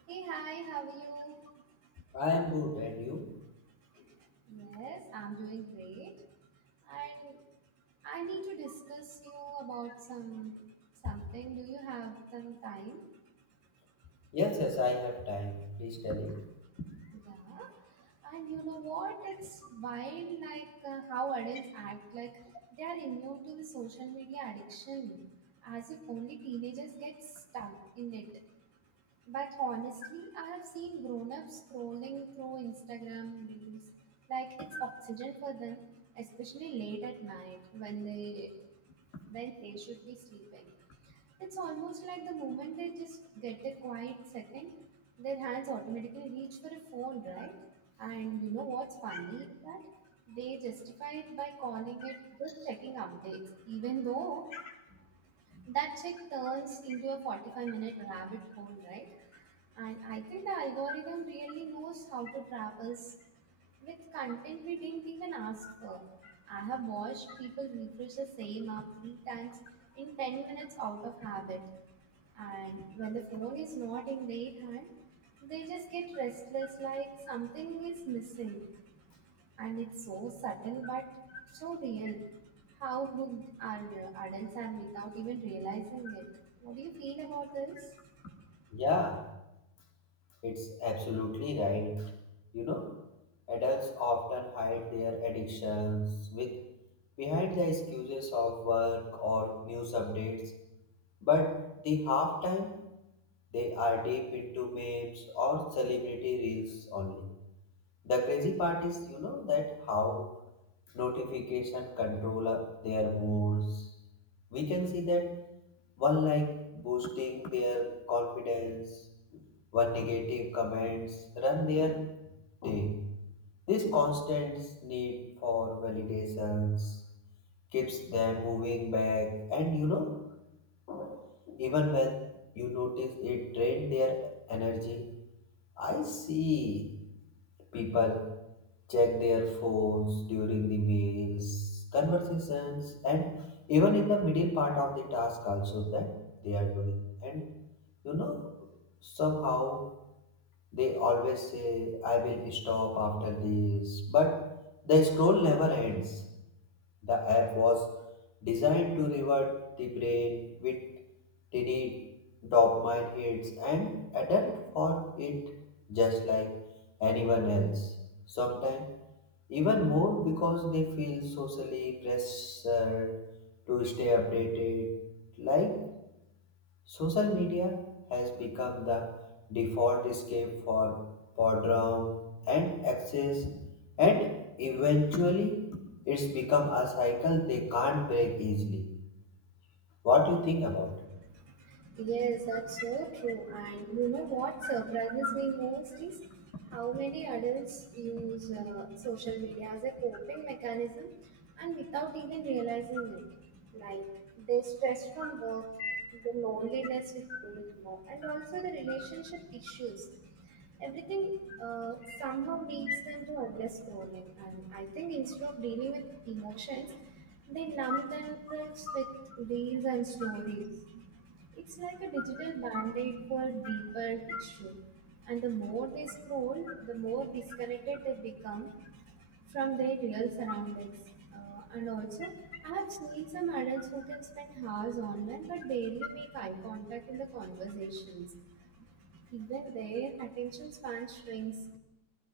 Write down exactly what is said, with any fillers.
Hey, hi, how are you? I am good, and you? Yes, I'm doing great. And I need to discuss you about some something. Do you have some time? Yes, yes, I have time. Please tell it. Yeah. And you know what? It's wild like uh, how adults act like they are immune to the social media addiction, as if only teenagers get stuck in it. But honestly, I have seen grown ups scrolling through Instagram reels like it's oxygen for them, especially late at night when they when they should be sleeping. It's almost like the moment they just get a quiet second, their hands automatically reach for a phone, right? And you know what's funny is that they justify it by calling it just checking updates, even though that check turns into a forty-five minute rabbit hole, right? And I think the algorithm really knows how to trap us with content we didn't even ask for. I have watched people refresh the same app three times in ten minutes out of habit. And when the phone is not in their hand, they just get restless like something is missing. And it's so subtle but so real. How hooked our adults are without even realizing it. What do you feel about this? Yeah, it's absolutely right. You know, adults often hide their addictions with behind the excuses of work or news updates, but the half time they are deep into memes or celebrity reels only. The crazy part is, you know, that how notification control up their moods. We can see that one like boosting their confidence, one negative comments run their day. This constant need for validations keeps them moving back, and you know, even when you notice it drain their energy. I see people check their phones during the meals, conversations, and even in the middle part of the task also that they are doing. And you know, somehow they always say, I will stop after this, but the scroll never ends. The app was designed to reward the brain with tiny dopamine hits and adapt for it just like anyone else. Sometimes even more because they feel socially pressured to stay updated. Like social media has become the default escape for boredom and access, and eventually it's become a cycle they can't break easily. What do you think about it? Yes, that's so true. And you know what surprises me most is how many adults use uh, social media as a coping mechanism and without even realizing it. Like they stress from work, the loneliness with people, and also the relationship issues. Everything uh, somehow leads them to endless scrolling. And I think instead of dealing with emotions, they numb themselves with reels and stories. It's like a digital band-aid for deeper issue. And the more they scroll, the more disconnected they become from their real surroundings. Uh, and also, I have seen some adults who can spend hours online but barely make eye contact in the conversations. Even their attention span shrinks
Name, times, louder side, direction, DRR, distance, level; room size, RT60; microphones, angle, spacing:
voice 1, 0.0-1.5 4.5-6.1 6.9-7.4 8.0-10.6 11.0-13.1 17.1-25.3 25.6-27.2 27.5-28.3 29.3-33.8 34.3-35.8 36.2-38.5 39.3-40.7 41.4-44.8 45.2-47.6 48.0-49.9 50.3-54.5 55.7-63.1 63.8-66.1 66.5-69.6 70.0-71.8 72.4-74.9 75.4-78.7 79.6-81.1 81.5-82.3 82.8-86.3 86.6-87.9 191.3-205.7 206.1-210.1 210.4-221.1 221.4-224.8 225.2-232.4 232.6-238.3 238.7-238.9 239.3-241.8, right 7 dB, 85° right, 4 dB, 4.4 m, -38 dB
voice 2, 2.1-3.3 14.3-16.4 34.7-34.8 49.1-49.2 54.5-54.6 55.6-55.7 88.7-89.2 90.4-92.0 92.5-92.9 93.5-96.6 97.2-100.5 101.2-101.6 101.8-102.8 103.5-107.2 108.1-110.3 111.0-113.9 114.5-115.4 116.0-118.9 119.7-122.0 122.6-123.0 123.7-125.2 125.4-127.0 127.7-130.2 130.9-131.2 131.5-132.3 132.6-135.1 135.8-136.8 137.7-138.3 138.9-143.4 143.7-146.1 146.4-147.4 148.1-148.4 149.0-149.9 150.7-154.5 154.9-156.2 157.0-158.0 158.4-160.9 161.5-162.0 162.4-165.4 165.9-166.6 167.0-167.9 168.3-168.9 169.5-173.2 173.7-175.0 175.4-175.8 176.9-177.8 178.1-179.2 179.5-181.0 181.4-182.2 182.5-183.6 184.0-185.6 186.1-188.9 190.1-191.0 194.6-194.7 195.2-195.3 205.8-206.0 208.2-208.3 212.1-212.2 212.9-213.0 217.9-218.0 218.9-219.0 220.2-220.3 223.7-223.8 224.3-224.4, left 3 dB, 80° left, 2 dB, 5.9 m, -30 dB
28.0 x 21.0 x 6.2 m, 0.86 s
omnidirectional pair, 4.5 m